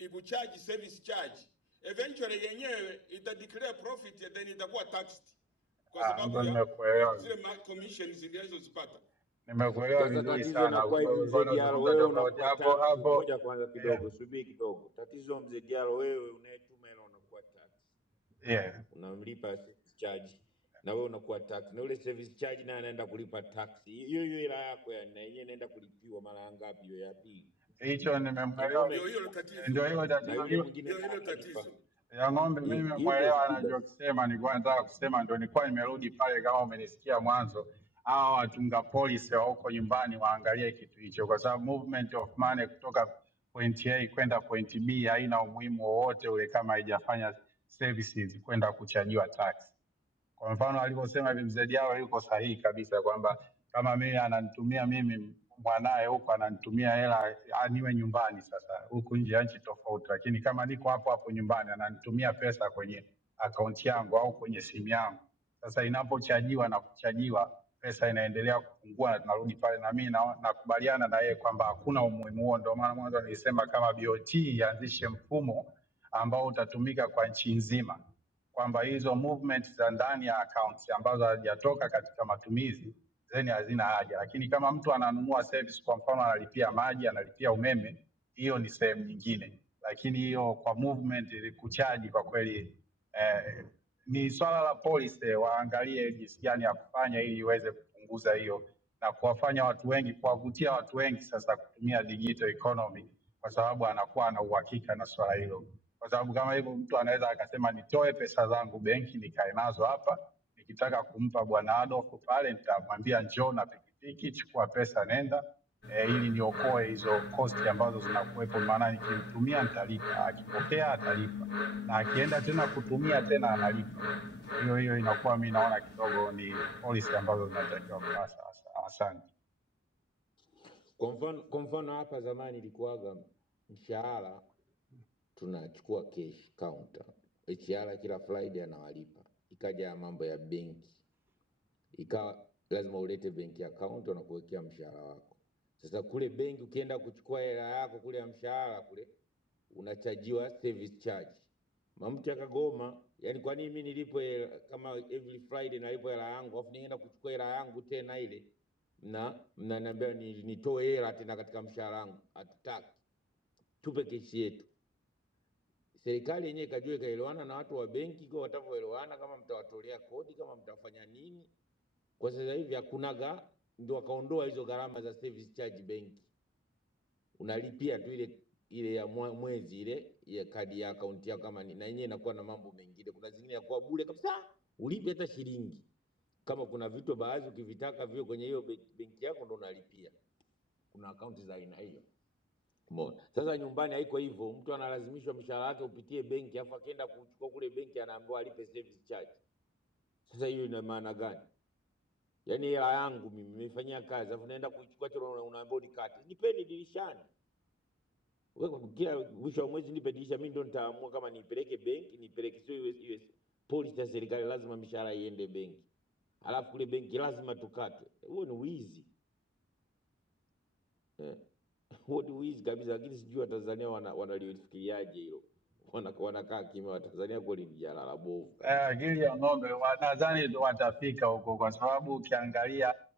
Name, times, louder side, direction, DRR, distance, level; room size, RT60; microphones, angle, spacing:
voice 1, 0.0-1.5 1.8-5.2 5.9-6.6 6.9-8.9 28.9-29.8 30.8-31.7, equal, 75° left, 4 dB, 3.3 m, -40 dB
voice 2, 6.0-7.3 9.5-11.6 11.9-13.2 13.8-14.0 18.4-18.8 27.8-28.9 29.6-30.6 32.1-37.6 38.0-43.1 43.5-47.3 47.8-49.5 50.4-53.4 53.7-55.3 55.6-63.0 63.4-65.2 65.6-67.5 67.8-75.6 76.1-78.0 78.6-82.9 83.3-88.0 88.4-89.5 89.8-92.7 93.1-93.7 94.1-98.6 99.0-103.1 103.4-105.7 106.0-110.2 110.8-113.7 114.0-115.4 115.9-121.3 121.9-123.8 124.5-129.2 228.6-232.9, right 3 dB, 10° right, 9 dB, 0.6 m, -31 dB
voice 3, 10.0-17.7 19.0-19.6 20.0-20.4 20.8-27.4 28.6-29.0 30.2-31.2 31.5-31.6 32.6-33.7 130.6-133.2 133.7-134.4 135.4-137.0 137.5-139.1 139.6-140.8 142.0-142.4 142.7-145.2 145.8-149.1 149.7-151.3 152.0-153.0 153.2-158.4 159.0-162.8 163.8-164.5 166.0-171.4 172.2-173.4 173.8-176.1 177.4-178.3 178.7-184.4 184.8-185.8 186.5-190.1 190.9-192.0 192.9-199.2 200.3-201.4 202.5-207.2 208.6-213.2 213.7-215.7 216.4-219.0 221.2-221.4 221.9-225.4 225.8-228.7, equal, 25° left, 8 dB, 1.0 m, -38 dB
sound 1, 115.8-128.2, left 3 dB, 60° left, 1.9 m, -38 dB
19.0 x 16.0 x 3.2 m, 0.34 s
head